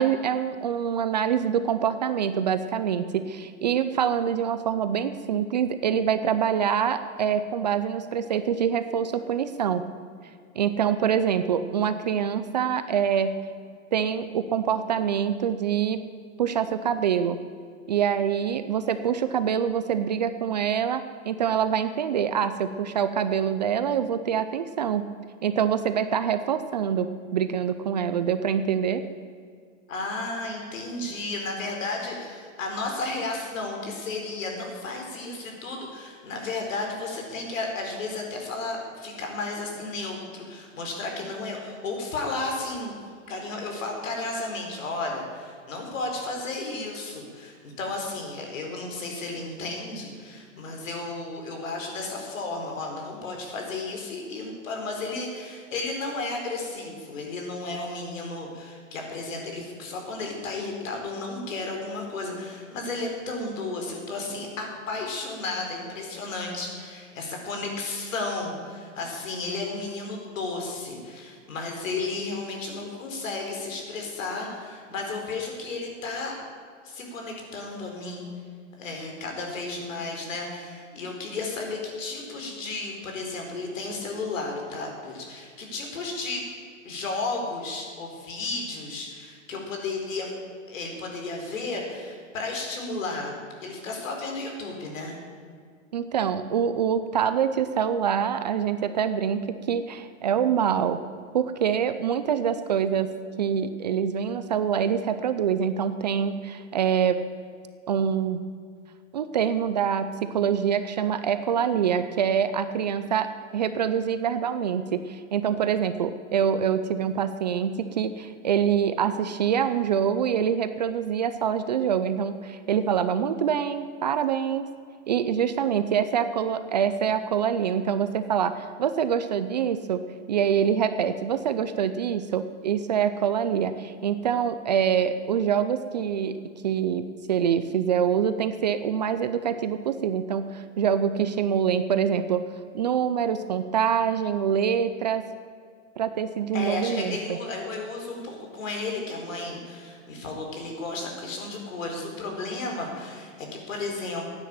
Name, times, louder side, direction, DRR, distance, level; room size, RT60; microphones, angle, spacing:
voice 1, 0.0-9.8 10.6-13.4 13.9-16.0 16.4-17.4 17.9-25.1 25.4-29.0 95.9-101.0 101.3-103.1 103.4-107.2 107.9-108.4 109.1-113.3 113.5-124.7 125.1-130.0 130.3-137.0 137.3-142.4 142.7-145.2 146.0-147.4, right 8 dB, 35° right, 11 dB, 0.4 m, -25 dB
voice 2, 29.9-42.9 43.3-76.4 76.8-78.3 78.7-86.4 86.8-90.3 90.7-93.3 93.6-95.2 146.5-154.3, left 3 dB, 70° left, 1 dB, 4.5 m, -33 dB
13.0 x 9.5 x 8.9 m, 2.1 s
hypercardioid pair, 165°, 40 cm